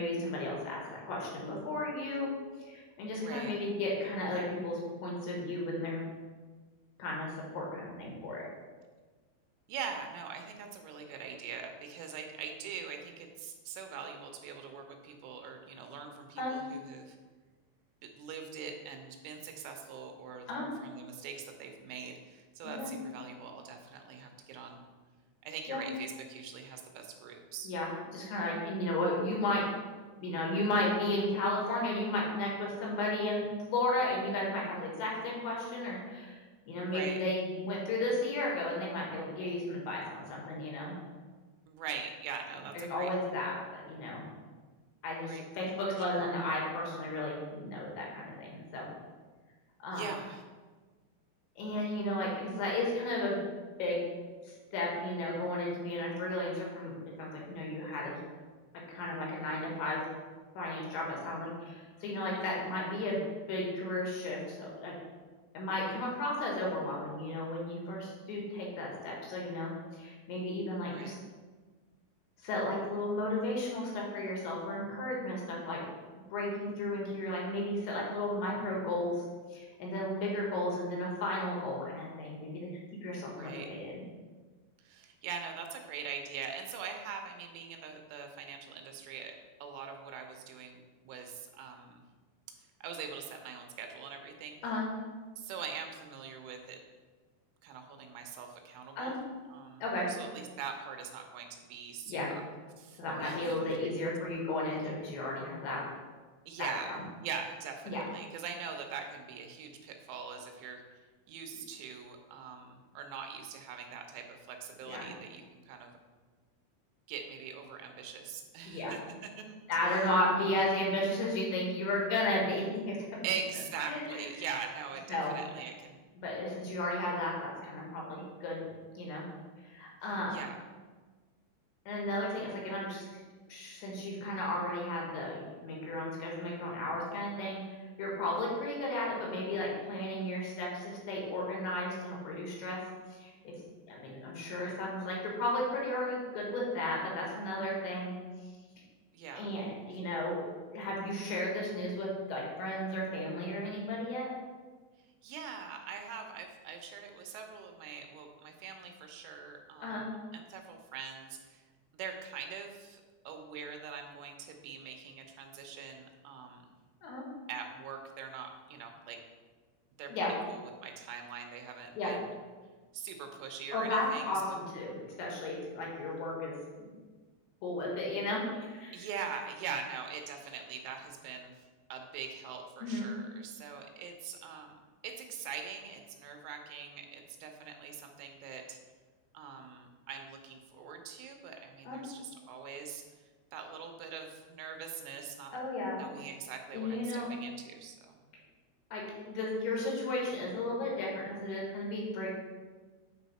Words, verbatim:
maybe somebody else asked that question before you, and just kind of Right. maybe get kind of other people's points of view and their kind of support kind of thing for it. Yeah, no, I think that's a really good idea because I I do. I think it's so valuable to be able to work with people or, you know, learn from people Um, who have uh, lived it and been successful or learn um, from the mistakes that they've made. So that's yeah, super valuable. I'll definitely have to get on. I think you're yeah, right. Facebook usually has the best groups. yeah. Just kind of like, and you know what, you might, you know, you might be in California, you might connect with somebody in Florida, and you guys might have the exact same question, or you know, maybe Right. they went through this a year ago, and they might be able to give you some advice on something. You know, Right. Yeah, no, that's a there's great always that, but you know, I just great point for Facebook's the one sure. that I personally really know that kind of thing. So, um, Yeah. and you know, like because that is kind of a big step, you know, going into being a freelancer. From it sounds like you know you had a, a kind of like a nine to five finance job. It sounds like so you know like that might be a big career shift. So like it might come across as overwhelming, you know, when you first do take that step. So you know, maybe even like Right. just set like little motivational stuff for yourself or encouragement stuff like breaking through into your like maybe set like little micro goals and then bigger goals and then a final goal kind of thing maybe to keep yourself Right. motivated. Yeah, no, that's a great idea. And so I have, I mean, being in the the financial industry, a lot of what I was doing was um I was able to set my own schedule and everything. uh So I am familiar with it kind of holding myself accountable. um Um, okay, so at least that part is not going to be yeah, super so that might be a foreign. little bit easier for you going into it because you already have that Yeah, background. yeah, Yeah, definitely. Because I know that that can be a huge pitfall is if you're used to um, or not used to having that type of yeah, flexibility that you can kind of get maybe over ambitious. yeah, that or not be as ambitious as you think you were gonna be if that makes sense. Exactly. Yeah, no, it So definitely it can. but since you already have that, that's kinda probably good, you know? Um, Yeah, and another thing is, like, you know, just since you've kinda already had the you can make your own schedule, make your own hours kinda thing, you're probably pretty good at it, but maybe, like, planning your steps to stay organized to help reduce stress. If I mean, I'm sure it sounds like you're probably pretty already good with that, but that's another thing. yeah. And, you know, have you shared this news with, like, friends or family or anybody yet? Yeah, I have. I've I've shared it with several of my well, my family for sure, Uh-huh. um, and several friends. They're kind of aware that I'm going to be making a transition um, Uh-huh. at work. They're not, you know, like they're Yeah, pretty cool with my timeline. They haven't yeah. been super pushy or Well, that's anything. So awesome too, especially if, like, your work is cool with it, you know? yeah, yeah, no, it definitely that has been a big help for Mhm. sure. So it's um it's exciting, it's nerve-wracking, it's definitely something that um I'm looking forward to, but I mean there's Um, just always that little bit of nervousness, not oh, yeah. knowing exactly And, what I'm you know, stepping into. So like, the your situation is a little bit different because it is gonna be free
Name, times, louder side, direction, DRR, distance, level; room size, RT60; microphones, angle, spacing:
voice 1, 0.0-2.3 2.6-6.0 7.0-8.4 16.4-16.6 20.5-20.7 22.6-22.9 25.7-25.8 27.6-29.7 30.2-36.4 36.7-40.9 42.7-44.2 45.0-48.9 49.8-50.1 51.6-53.4 53.8-54.1 54.4-58.2 58.9-60.1 60.6-63.2 63.5-65.0 65.6-71.2 72.4-75.8 76.3-79.2 79.5-82.7 83.0-84.0 94.6-94.9 99.0-99.1 99.8-100.1 102.1-102.3 103.0-105.9 106.6-107.0 107.9-108.0 114.9-115.1 118.7-119.0 119.7-123.3 123.9-124.2 125.1-125.3 126.2-128.7 129.0-129.2 129.6-130.4 131.9-133.1 133.5-142.9 143.2-143.5 143.9-148.1 149.4-150.4 150.7-154.3 159.8-160.1 167.0-167.3 170.1-170.3 172.0-172.1 173.7-176.9 177.6-179.1 182.8-183.1 191.9-192.0 195.5-196.0 196.7-197.3 198.9-202.3, left 1 dB, 75° left, -2 dB, 3.6 m, -34 dB
voice 2, 3.2-3.5 9.7-17.2 18.0-24.8 25.4-27.7 36.8-37.2 41.7-43.1 45.2-46.4 49.9-50.4 62.4-62.6 70.9-71.1 83.2-83.7 84.8-89.4 89.6-92.0 92.8-94.6 95.4-96.8 97.6-99.2 99.5-102.4 102.8-103.7 106.5-106.9 107.2-110.8 111.3-115.9 117.1-119.0 119.4-120.1 120.3-120.5 123.2-126.0 130.3-130.6 149.1-149.5 155.2-161.6 161.9-166.6 167.5-169.2 170.0-170.1 170.5-172.3 172.9-174.6 178.9-181.5 181.9-184.8 185.0-188.8 189.3-193.0 193.5-195.6 196.0-198.2, right 6 dB, 90° right, 4 dB, 3.3 m, -43 dB
9.2 x 4.1 x 4.1 m, 1.4 s
omnidirectional pair, 5.4 m